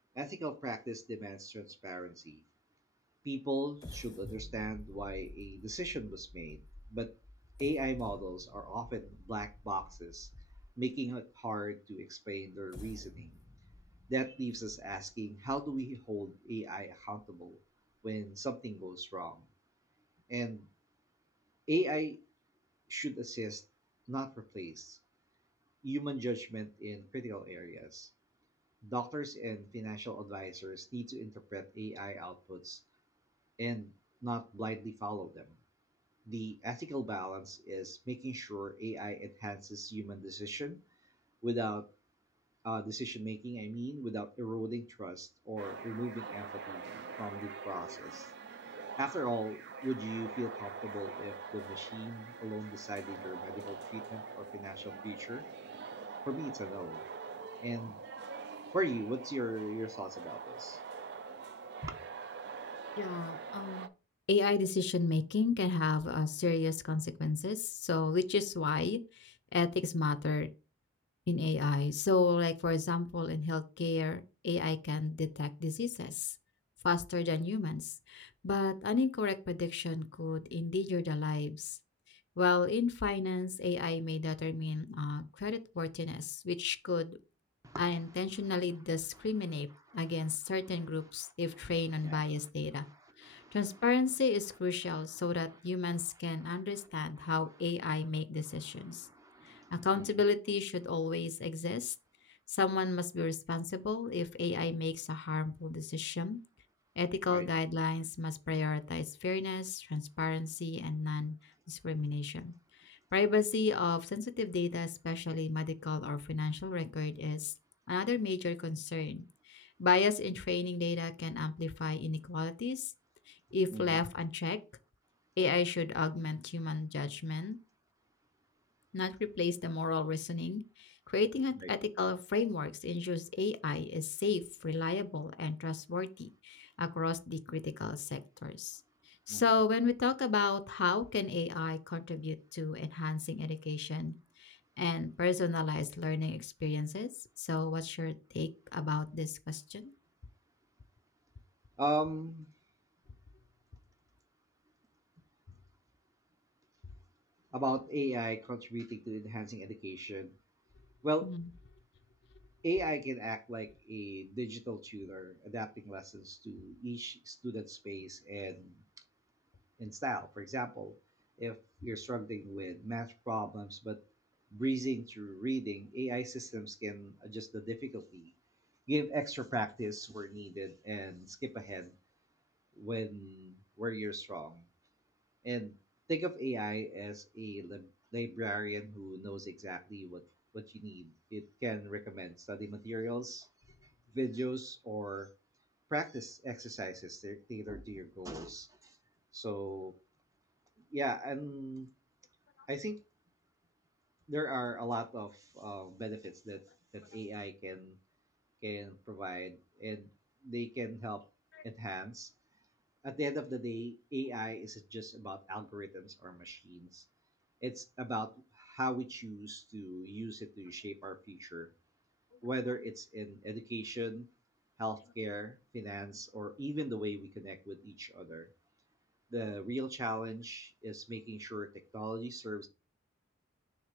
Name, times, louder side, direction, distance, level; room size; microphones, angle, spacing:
voice 1, 0.2-2.4 3.2-6.6 6.9-7.1 7.6-10.3 10.8-13.4 14.1-17.6 18.0-19.5 20.3-20.7 21.7-22.2 22.9-23.6 24.1-25.0 25.8-28.1 28.8-32.8 33.6-33.9 34.2-35.6 36.3-40.8 41.4-41.8 42.6-46.8 47.2-48.3 49.0-55.4 56.3-57.0 57.6-58.0 58.7-60.8 61.8-62.0 87.6-87.9 89.9-90.3 91.2-91.3 92.0-92.5 92.8-93.6 95.5-95.6 95.9-96.0 96.4-96.9 97.2-97.3 98.5-100.2 107.3-107.4 123.7-124.0 131.6-131.7 139.3-139.4 151.8-152.5 157.5-160.3 161.0-161.3 162.6-168.8 169.8-170.9 171.4-171.6 171.8-174.0 174.5-178.3 178.9-181.9 182.8-184.7 185.4-185.8 186.1-190.2 190.5-193.5 194.1-195.3 195.9-198.9 199.3-199.9 200.9-201.9 202.7-203.0 204.3-206.6 206.9-208.0 208.6-210.1 210.4-211.2 211.6-212.3 213.0-217.0 217.6-221.7 222.4-224.3 224.8-228.5 229.3-231.7 231.9-232.7, right 1 dB, 15° right, 0.6 m, -39 dB
sound 1, 3.8-10.9 11.5-11.6 12.5-16.0 16.5-16.6 17.0-17.2, left 1 dB, 20° left, 0.6 m, -51 dB
sound 2, 45.6-63.9, right 5 dB, 55° right, 0.4 m, -44 dB
voice 2, 63.0-63.9 64.3-70.5 71.3-76.3 76.8-81.8 82.4-87.2 87.8-89.7 89.9-92.8 93.2-99.1 99.7-101.9 102.5-106.4 107.0-111.3 111.7-112.5 112.9-117.5 117.9-122.9 123.5-124.6 125.4-127.6 128.9-138.8 139.3-147.1 147.4-149.9 161.2-161.5, left 4 dB, 60° left, 0.5 m, -33 dB
6.5 x 3.3 x 5.1 m
head